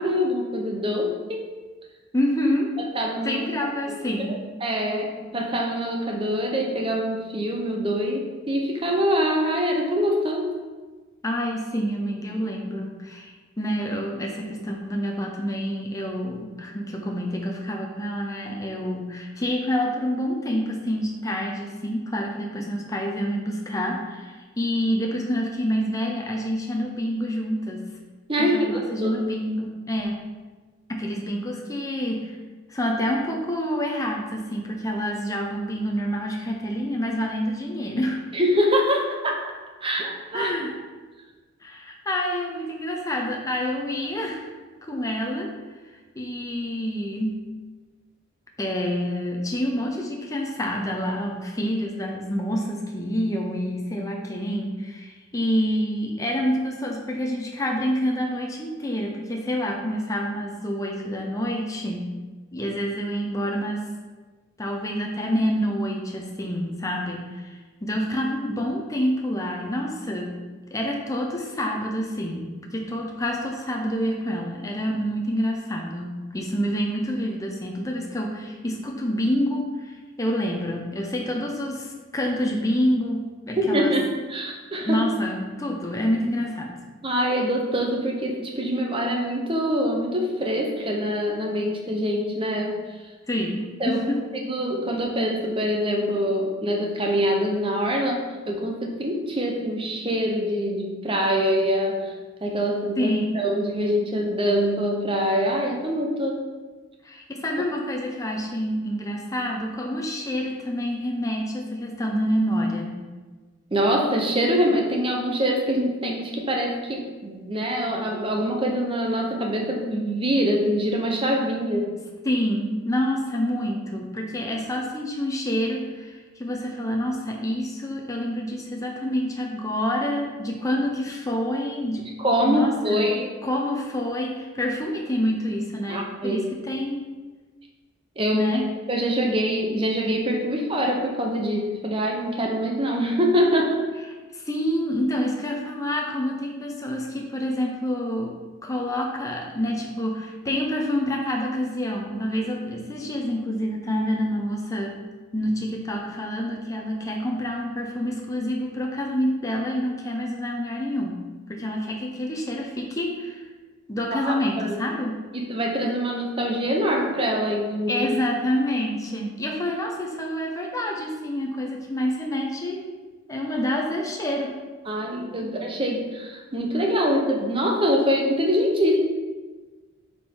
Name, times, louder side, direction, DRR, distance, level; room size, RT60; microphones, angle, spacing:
voice 1, 0.0-1.4 2.9-3.4 3.9-10.5 28.3-29.2 38.3-39.4 39.8-40.5 83.6-84.0 84.3-85.0 87.0-92.8 93.8-94.0 94.4-102.1 102.4-106.4 113.7-121.9 132.2-133.3 135.9-136.5 138.2-138.6 138.9-143.8 164.1-164.8 165.3-168.1 174.9-179.0, equal, 25° right, 1 dB, 0.9 m, -24 dB
voice 2, 2.1-2.7 3.2-4.4 11.2-27.9 28.4-30.2 30.9-32.4 32.7-38.2 40.3-40.7 41.6-44.5 44.8-45.5 46.2-47.5 48.6-62.1 62.5-63.9 64.6-70.3 70.7-83.9 84.8-86.7 93.3-94.2 103.0-103.5 107.0-112.9 122.2-132.2 132.4-133.1 133.4-137.1 138.3-138.7 144.3-148.4 148.6-155.0 155.3-161.2 161.5-163.4 163.9-165.2 167.9-172.9 173.3-174.6 175.4-175.5, equal, 15° left, 0 dB, 0.6 m, -27 dB
7.1 x 4.4 x 3.8 m, 1.3 s
head